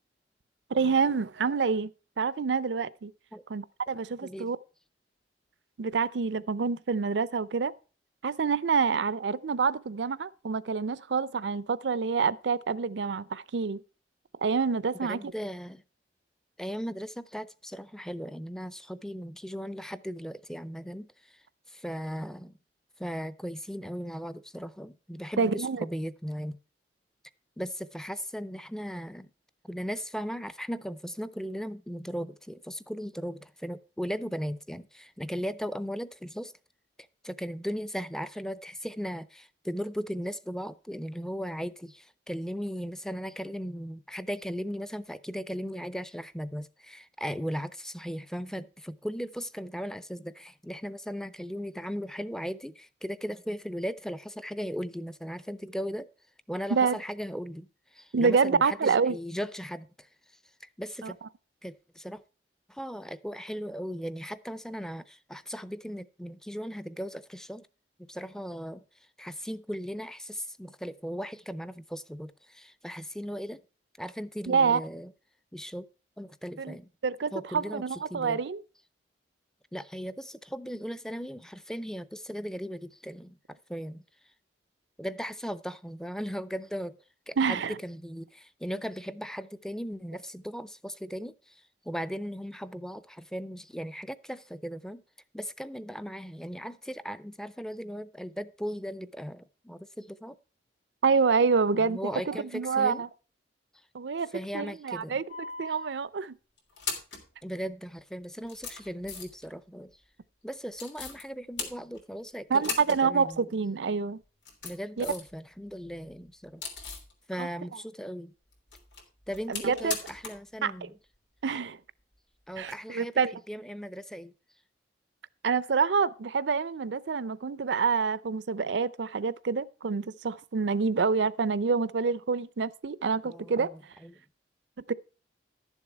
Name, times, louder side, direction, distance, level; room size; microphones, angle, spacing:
voice 1, 0.7-1.9 2.2-3.1 3.5-4.6 5.8-7.7 8.2-13.8 14.4-15.3 25.4-25.9 56.7-57.0 58.1-59.2 61.0-61.1 74.5-74.8 76.6-76.8 77.0-78.6 87.4-87.8 101.0-102.0 102.3-103.1 103.9-104.3 104.5-105.2 105.6-106.4 112.5-114.2 115.0-115.1 117.4-117.5 119.5-120.0 120.6-120.9 121.4-121.8 122.6-123.4 125.4-133.9 134.9-135.0, right 5 dB, 75° right, 0.5 m, -27 dB
voice 2, 4.2-4.5 15.0-15.8 16.6-21.4 21.7-22.6 23.0-26.6 27.6-29.3 29.6-36.5 37.2-56.1 56.5-60.1 60.6-61.2 61.6-62.2 62.7-67.7 68.0-68.8 69.2-73.6 74.0-75.1 75.5-75.9 76.2-76.9 77.3-78.4 79.7-84.0 85.0-87.0 87.3-95.0 95.3-100.4 101.7-103.0 104.3-105.2 107.4-110.0 110.4-113.5 114.6-116.6 117.3-118.3 119.3-120.9 122.5-123.1 123.5-124.3 133.2-134.1, equal, 5° left, 0.5 m, -37 dB
sound 1, 105.3-105.9 106.6-107.3 108.0-108.1 108.4-109.5 110.8-111.2 111.6-112.2 112.5-113.0 113.3-113.4 114.2-115.3 115.7-117.1 118.5-120.5 120.7-120.8 122.6-122.7, left 5 dB, 80° left, 3.3 m, -39 dB
12.0 x 7.2 x 4.5 m
head